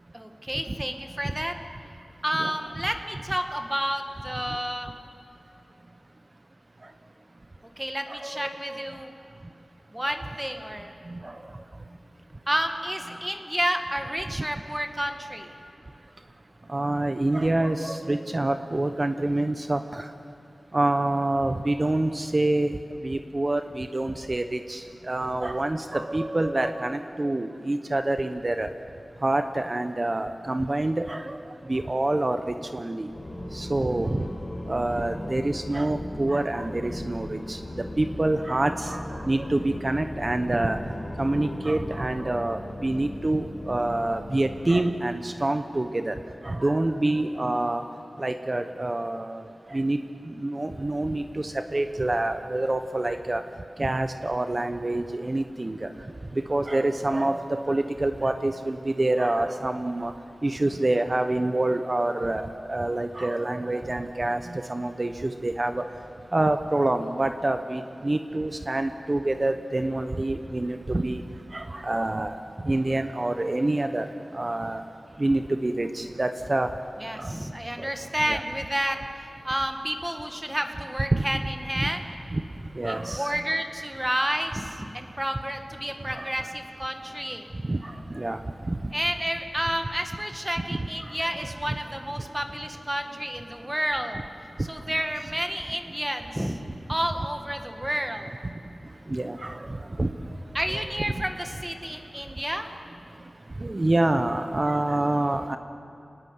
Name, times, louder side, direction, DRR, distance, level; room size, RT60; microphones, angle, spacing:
voice 1, 0.1-1.5 2.2-4.9 7.8-9.1 9.9-10.9 12.5-15.5 75.0-75.2 77.0-82.2 82.8-87.5 88.9-94.2 94.6-98.3 100.5-102.7, equal, 10° right, 5 dB, 1.8 m, -30 dB
voice 2, 8.1-8.9 11.1-11.4 16.7-20.1 20.7-22.8 23.0-28.7 29.2-31.4 31.7-33.1 33.5-34.2 34.7-40.8 41.2-46.2 46.4-47.8 48.2-49.4 49.7-50.0 50.3-53.4 53.8-55.9 56.5-60.1 60.4-65.8 66.3-71.2 71.5-72.4 72.6-74.1 74.3-74.8 75.2-76.7 77.2-77.3 77.8-77.9 78.3-78.4 81.1-81.2 81.8-81.9 82.3-82.4 82.8-83.4 86.1-86.3 87.7-88.4 88.7-88.9 91.2-91.3 94.9-95.0 99.1-100.1 100.7-100.8 103.6-105.6, right 2 dB, 35° right, 7 dB, 1.0 m, -27 dB
sound 1, 33.1-44.9, left 1 dB, 40° left, 5.5 m, -37 dB
26.0 x 19.5 x 8.2 m, 2.7 s
wide cardioid pair, 65°, 0 cm